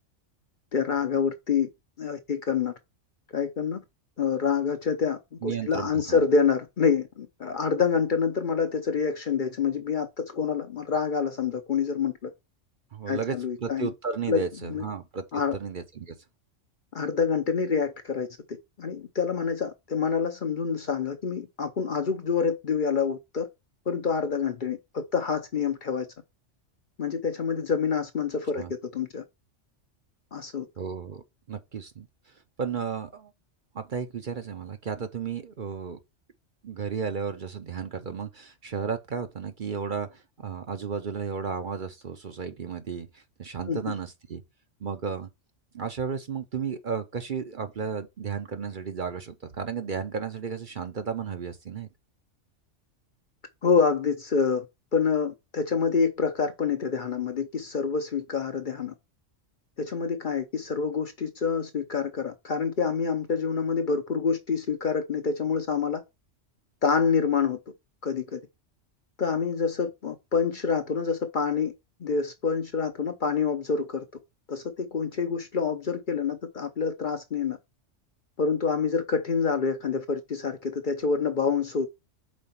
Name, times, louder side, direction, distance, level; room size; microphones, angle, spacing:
voice 1, 0.7-1.7 2.0-2.7 3.3-3.8 4.2-12.3 13.1-13.9 14.3-14.4 14.7-14.8 15.3-15.6 16.9-18.3 18.8-23.5 23.9-26.1 27.0-29.2 30.3-30.7 43.7-43.8 53.6-54.7 54.9-58.9 59.8-66.0 66.8-67.6 68.0-68.4 69.2-71.7 72.0-74.1 74.5-77.6 78.4-81.9, left 5 dB, 50° left, 0.7 m, -27 dB
voice 2, 5.4-6.2 12.9-15.2 15.5-16.1 28.6-28.7 30.8-32.1 32.6-33.3 33.7-36.0 36.6-44.4 44.8-45.3 45.7-51.9, right 6 dB, 45° right, 0.8 m, -33 dB
5.2 x 3.9 x 5.7 m
omnidirectional pair, 1.3 m